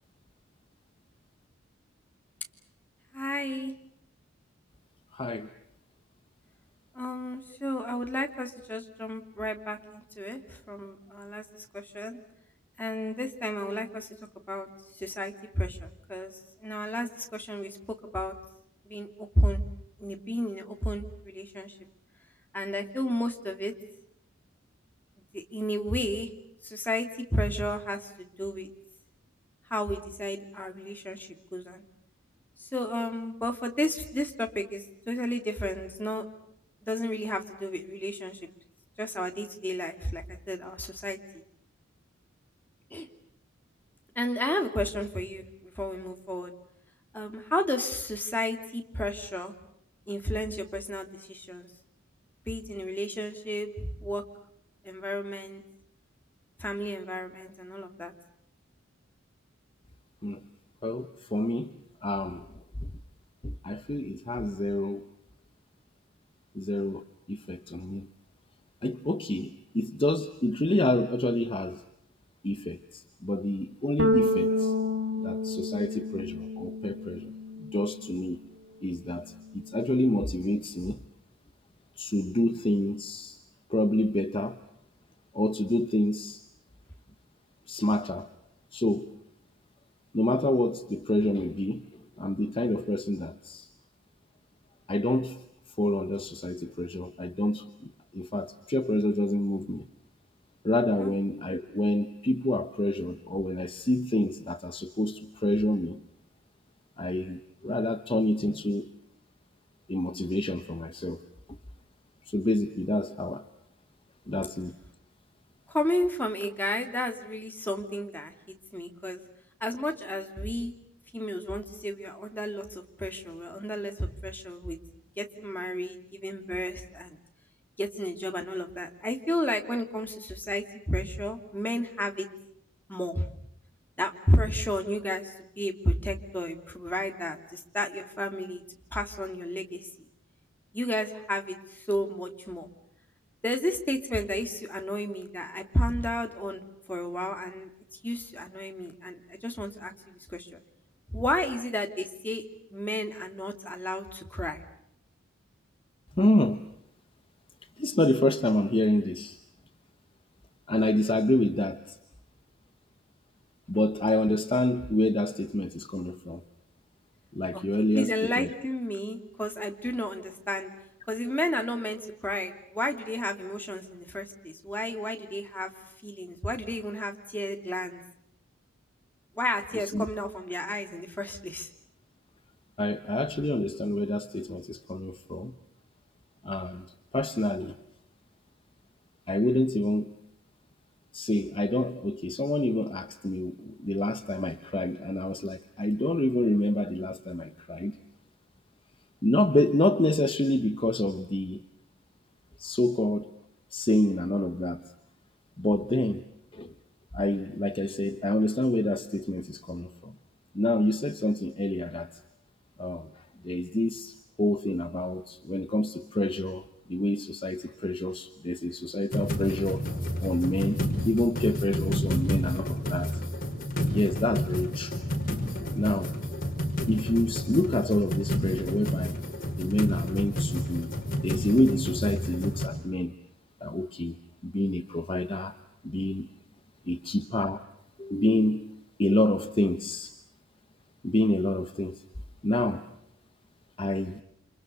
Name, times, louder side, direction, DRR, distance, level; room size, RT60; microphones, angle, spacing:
voice 1, 3.1-3.7 6.9-12.2 12.8-14.1 14.5-14.7 14.9-18.3 18.8-19.6 20.0-21.8 22.5-23.7 25.3-26.3 26.6-28.7 29.7-31.8 32.6-36.2 36.8-38.4 39.0-41.4 42.9-43.1 44.1-46.5 47.1-49.5 50.1-51.7 52.5-54.2 54.8-55.6 56.6-58.1 101.0-101.2 115.7-119.2 119.6-120.7 121.1-124.8 125.2-127.2 127.8-132.3 132.9-133.3 134.0-138.6 138.9-139.9 140.7-142.7 143.4-146.6 146.9-147.7 148.0-150.6 151.1-152.4 152.7-154.6 167.5-167.6 167.9-170.7 171.1-175.7 176.0-178.0 179.3-181.7, left 1 dB, 10° left, 4 dB, 2.8 m, -32 dB
voice 2, 5.1-5.5 60.2-60.4 60.8-61.7 62.0-62.5 62.8-62.9 63.4-65.1 66.5-68.1 68.8-71.8 72.4-74.7 75.2-77.3 77.6-78.4 78.8-81.0 82.0-83.4 83.7-84.6 85.3-86.4 87.7-88.3 88.7-89.1 90.1-91.8 92.2-93.7 94.9-95.4 95.8-99.8 100.6-106.0 107.0-108.9 109.9-111.2 111.5-111.6 112.3-113.5 114.3-114.8 156.2-156.6 157.8-159.4 160.7-162.0 163.7-166.4 167.3-168.5 179.9-180.1 182.8-185.5 186.4-186.9 187.1-187.8 189.3-190.1 191.1-198.0 199.2-201.6 202.6-203.3 203.7-204.8 205.6-206.2 206.5-206.7 207.1-210.1 210.5-212.2 212.8-219.8 220.2-223.2 223.8-225.0 225.7-226.1 226.9-229.2 229.6-231.0 231.2-233.1 233.6-234.2 234.4-235.6 235.8-236.3 236.9-237.6 238.0-238.7 239.0-240.1 241.0-242.0 242.4-242.9 243.8-244.2, left 1 dB, 30° left, 9 dB, 1.0 m, -28 dB
sound 1, 74.0-78.6 78.8-80.2, left 1 dB, 65° right, 2.8 m, -30 dB
sound 2, 219.1-232.7, equal, 45° left, 5.2 m, -30 dB
29.5 x 28.0 x 6.8 m, 0.74 s
head